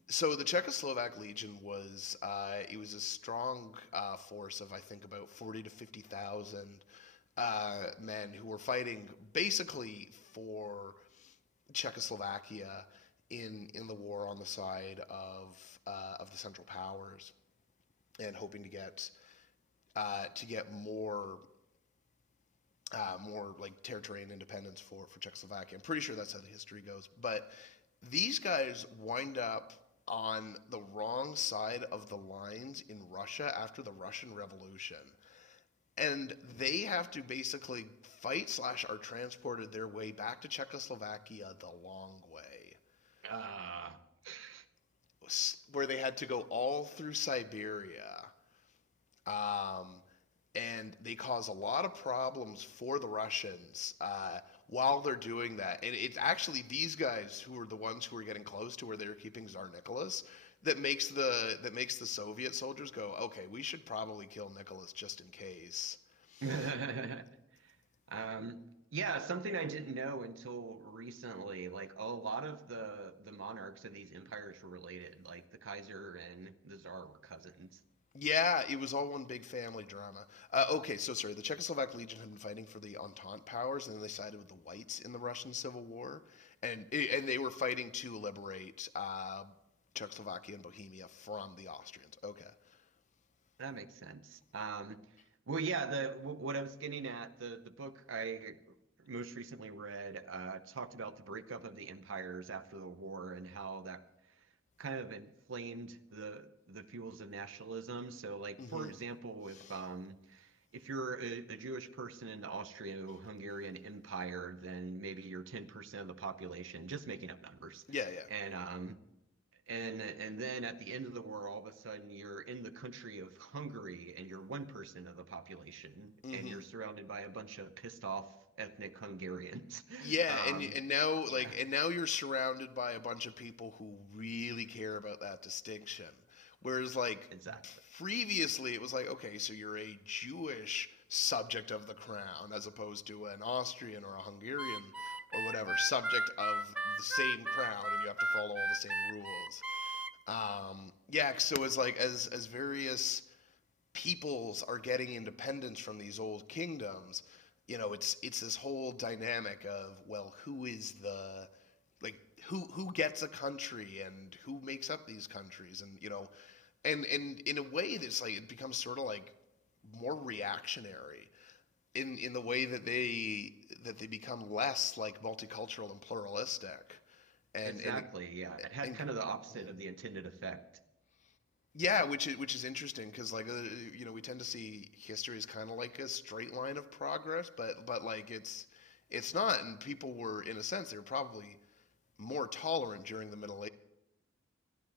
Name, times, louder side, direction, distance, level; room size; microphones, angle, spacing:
voice 1, 0.1-11.3 11.7-17.3 18.2-19.4 19.9-21.4 22.9-27.8 28.0-29.6 30.1-35.6 36.0-42.7 45.2-48.3 49.3-50.0 50.5-66.0 66.3-66.4 78.1-89.5 89.9-92.5 108.6-109.0 109.6-109.8 117.9-118.3 126.2-126.6 130.0-153.2 153.9-161.5 162.0-169.2 169.8-171.6 171.9-177.3 177.5-178.0 178.8-179.0 181.7-191.6 192.2-193.7, left 6 dB, 40° left, 0.6 m, -38 dB
voice 2, 43.2-44.0 44.2-44.6 66.4-67.3 67.6-67.7 68.1-68.6 68.9-77.7 93.6-95.0 95.5-98.6 99.0-104.0 104.8-117.8 118.3-119.0 119.7-130.7 131.3-131.5 137.3-137.6 177.6-180.6, right 4 dB, 80° right, 0.8 m, -42 dB
Harmonica, 144.6-150.1, right 1 dB, 5° right, 0.4 m, -35 dB
21.5 x 14.0 x 3.5 m
head